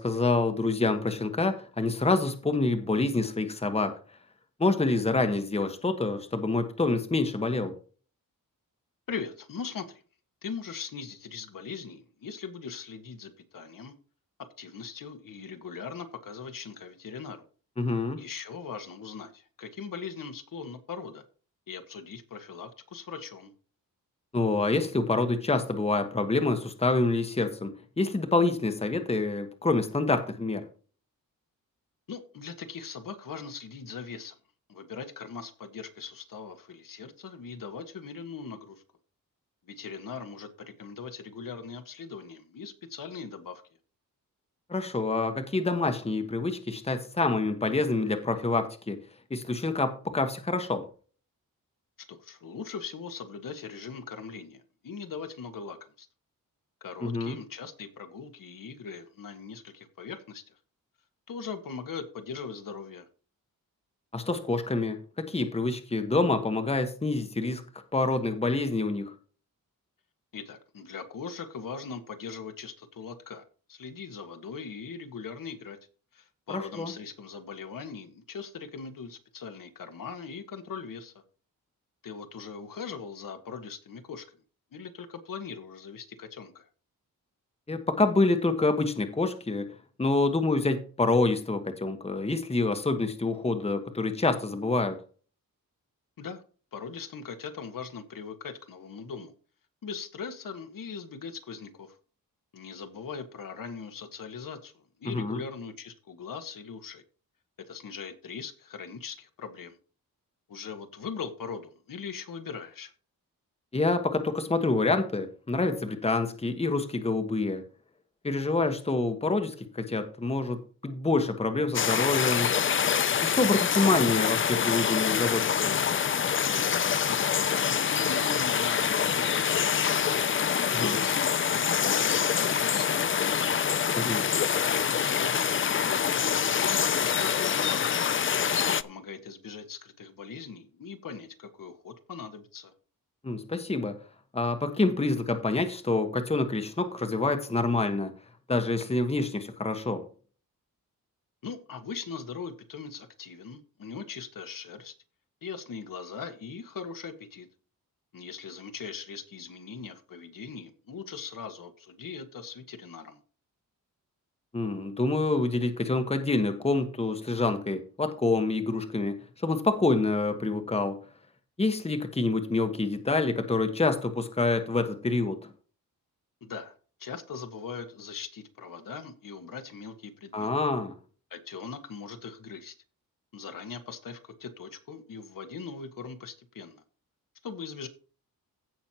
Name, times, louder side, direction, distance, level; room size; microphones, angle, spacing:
voice 1, 0.0-3.9 4.6-7.7 17.8-18.2 24.3-30.6 44.7-49.0 49.3-50.8 57.0-57.4 64.1-67.6 67.9-69.1 76.5-76.9 87.7-89.7 90.0-95.0 105.0-105.4 113.7-117.6 118.2-122.5 123.2-125.8 130.7-131.0 133.9-134.3 143.2-144.0 144.3-148.1 148.5-150.0 164.5-171.0 171.6-175.5 180.3-181.0, left 3 dB, 15° left, 1.3 m, -27 dB
voice 2, 9.1-10.0 10.4-13.9 14.6-17.4 18.2-21.2 21.7-23.5 32.1-34.4 34.7-38.8 39.6-43.6 52.1-56.1 56.8-60.6 61.3-63.1 70.3-75.8 76.1-81.1 82.0-84.4 84.7-86.7 96.2-96.4 96.7-99.3 99.8-102.0 102.5-107.0 107.7-109.8 110.5-112.9 127.1-130.2 130.6-133.6 134.5-138.1 138.7-142.7 151.4-154.9 155.4-157.5 158.1-163.2 176.4-176.7 177.0-180.5 181.3-182.7 183.3-186.8 187.4-187.9, left 6 dB, 65° left, 1.6 m, -40 dB
heavy stream with birds, 121.7-138.8, left 8 dB, 35° left, 0.4 m, -26 dB
16.0 x 6.3 x 2.9 m
wide cardioid pair, 150°, 35 cm